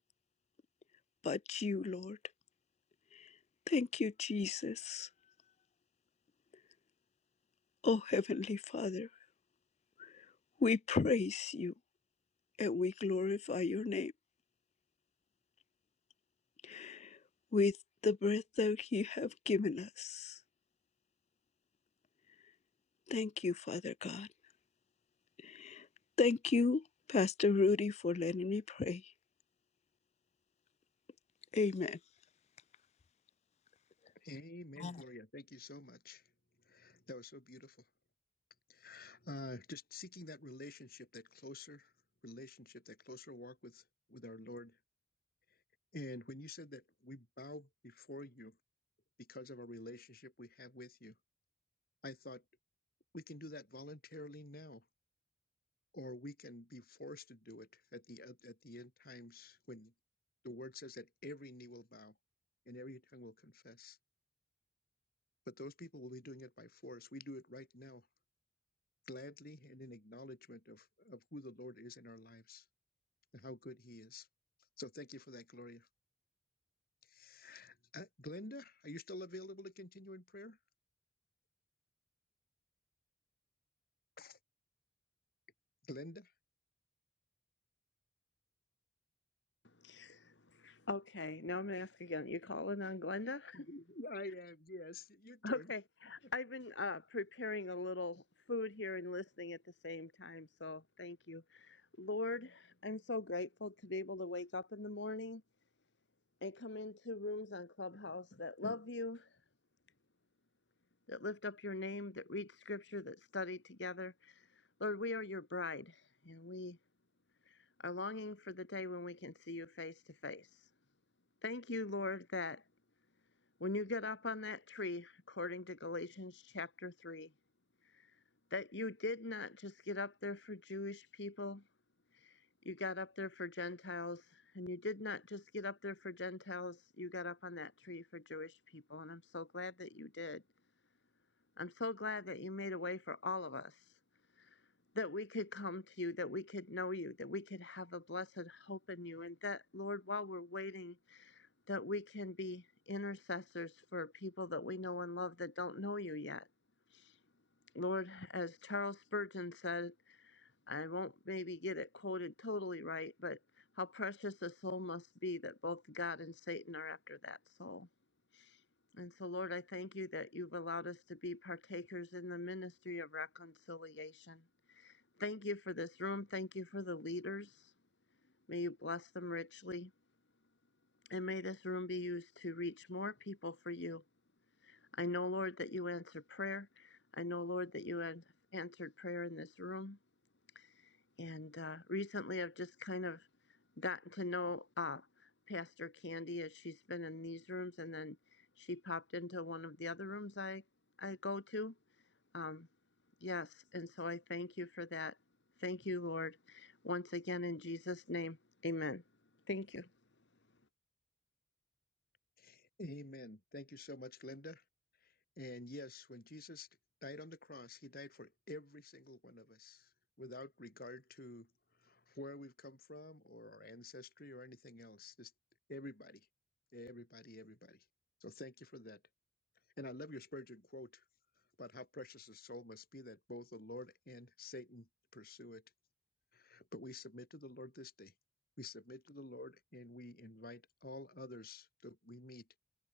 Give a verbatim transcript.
but you, Lord. Thank you, Jesus. Oh, Heavenly Father, we praise you and we glorify your name. With the breath that you have given us. Thank you, Father God. Thank you, Pastor Rudy, for letting me pray. Amen. Amen, Gloria. Thank you so much. That was so beautiful. Uh, just seeking that relationship, that closer relationship, that closer walk with, with our Lord. And when you said that we bow before you because of our relationship we have with you, I thought we can do that voluntarily now, or we can be forced to do it at the at the end times when the word says that every knee will bow and every tongue will confess. But those people will be doing it by force. We do it right now, gladly and in acknowledgement of, of who the Lord is in our lives and how good he is. So thank you for that, Gloria. Uh, Glenda, are you still available to continue in prayer? Glenda? Okay, now I'm going to ask again. You calling on Glenda? I am, yes. Your turn. Okay. I've been uh, preparing a little food here and listening at the same time, so thank you. Lord, I'm so grateful to be able to wake up in the morning and come into rooms on Clubhouse that love you, that lift up your name, that read scripture, that study together. Lord, we are your bride, and we are longing for the day when we can see you face to face. Thank you, Lord, that when you get up on that tree, according to Galatians chapter three, that you did not just get up there for Jewish people, you got up there for Gentiles, and you did not just get up there for Gentiles, you got up on that tree for Jewish people, and I'm so glad that you did. I'm so glad that you made a way for all of us, that we could come to you, that we could know you, that we could have a blessed hope in you, and that, Lord, while we're waiting, that we can be intercessors for people that we know and love that don't know you yet. Lord, as Charles Spurgeon said, I won't maybe get it quoted totally right, but how precious a soul must be that both God and Satan are after that soul. And so, Lord, I thank you that you've allowed us to be partakers in the ministry of reconciliation. Thank you for this room. Thank you for the leaders. May you bless them richly. And may this room be used to reach more people for you. I know, Lord, that you answer prayer. I know, Lord, that you have answered prayer in this room. And uh, recently I've just kind of gotten to know uh, Pastor Candy as she's been in these rooms, and then she popped into one of the other rooms I, I go to. Um, yes, and so I thank you for that. Thank you, Lord. Once again, in Jesus' name, amen. Thank you. Amen. Thank you so much, Glenda. And yes, when Jesus died on the cross, he died for every single one of us without regard to where we've come from or our ancestry or anything else. Just everybody, everybody, everybody. So thank you for that. And I love your Spurgeon quote about how precious a soul must be that both the Lord and Satan pursue it. But we submit to the Lord this day. We submit to the Lord and we invite all others that we meet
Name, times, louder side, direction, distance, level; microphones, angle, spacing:
voice 1, 1.2-2.2 3.2-3.3 3.7-5.1 7.8-9.1 10.0-10.1 10.6-11.7 12.6-14.1 16.6-17.2 17.5-17.8 18.0-20.4 23.1-24.3 25.4-25.9 26.2-29.0 31.5-32.0 34.8-35.0, left 4 dB, 35° left, 0.3 m, -34 dB
voice 2, 34.1-36.2 36.7-37.8 38.7-41.9 42.2-43.8 44.1-44.8 45.9-48.6 49.2-51.2 52.0-52.4 53.1-54.8 55.9-59.9 60.4-62.2 62.7-64.0 65.5-68.1 69.1-72.6 73.3-74.3 74.8-75.9 77.1-80.6 84.2-84.4 85.8-86.3 93.5-95.7 96.2-96.3 212.4-214.6 215.0-216.7 217.0-219.9 220.2-221.5 221.8-225.3 225.7-226.3 226.7-227.8 228.2-229.0 229.8-231.0 231.6-235.6 236.3-238.1 238.6-242.5, left 1 dB, 50° left, 4.2 m, -49 dB
voice 3, 89.8-93.7 95.4-98.2 98.5-99.6 99.8-105.4 106.4-109.3 111.1-114.5 114.8-116.8 117.5-120.7 121.4-122.6 123.6-127.3 127.9-128.1 128.5-131.6 132.1-140.4 141.6-144.0 144.4-144.6 144.9-156.5 156.9-157.2 157.7-167.9 168.3-168.6 168.9-174.4 174.7-177.7 178.5-179.9 181.1-184.0 184.6-188.2 188.5-190.0 190.5-193.3 193.8-200.6 201.0-201.7 202.3-202.7 203.2-205.2 205.6-208.4 208.6-209.0 209.5-209.9, left 3 dB, 70° left, 1.6 m, -41 dB
head